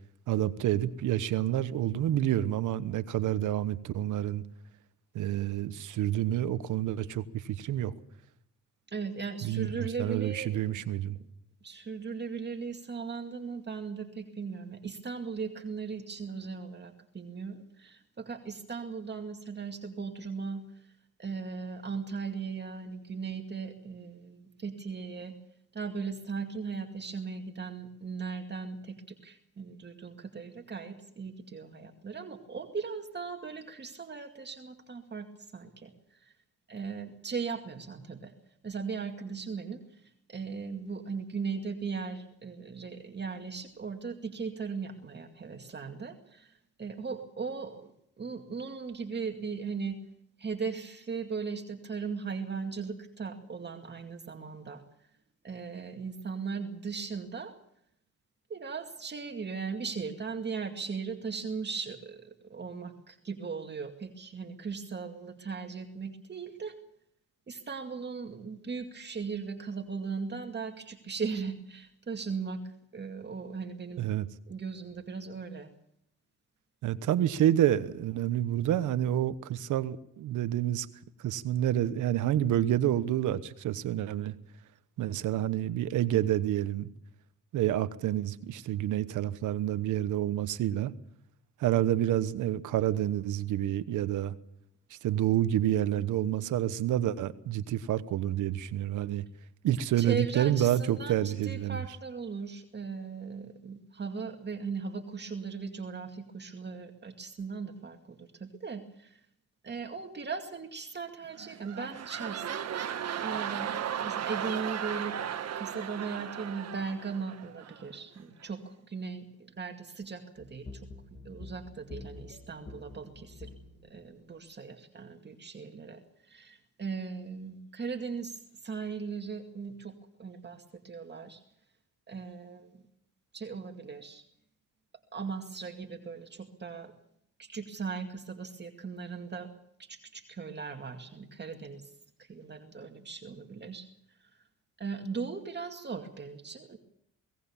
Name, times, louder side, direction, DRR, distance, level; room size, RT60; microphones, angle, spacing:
voice 1, 0.3-4.4 5.1-7.9 9.4-11.2 74.0-74.3 76.8-80.9 81.2-84.3 85.0-86.9 87.5-90.9 91.6-94.3 95.0-99.2 99.6-101.8, right 12 dB, 80° right, 14 dB, 1.2 m, -28 dB
voice 2, 8.9-10.8 11.2-11.3 11.6-20.6 21.2-25.4 25.7-36.3 36.7-38.3 38.6-39.8 40.3-47.9 48.2-50.0 50.4-54.8 55.4-57.6 58.5-66.8 67.5-72.6 72.9-74.1 74.5-75.7 99.9-109.2 109.6-112.7 113.2-115.2 115.5-120.9 121.2-123.5 123.8-131.4 132.1-132.8 133.3-134.2 135.1-136.9 137.4-139.5 139.8-141.9 142.2-143.9 144.8-146.8, right 5 dB, 35° right, 4 dB, 2.2 m, -38 dB
sound 1, 111.3-117.9 118.4-118.5, right 9 dB, 55° right, 1.6 m, -36 dB
sound 2, 120.4-124.4, left 3 dB, 30° left, 3.0 m, -47 dB
22.5 x 18.0 x 7.2 m, 0.73 s
cardioid pair, 90°, 30 cm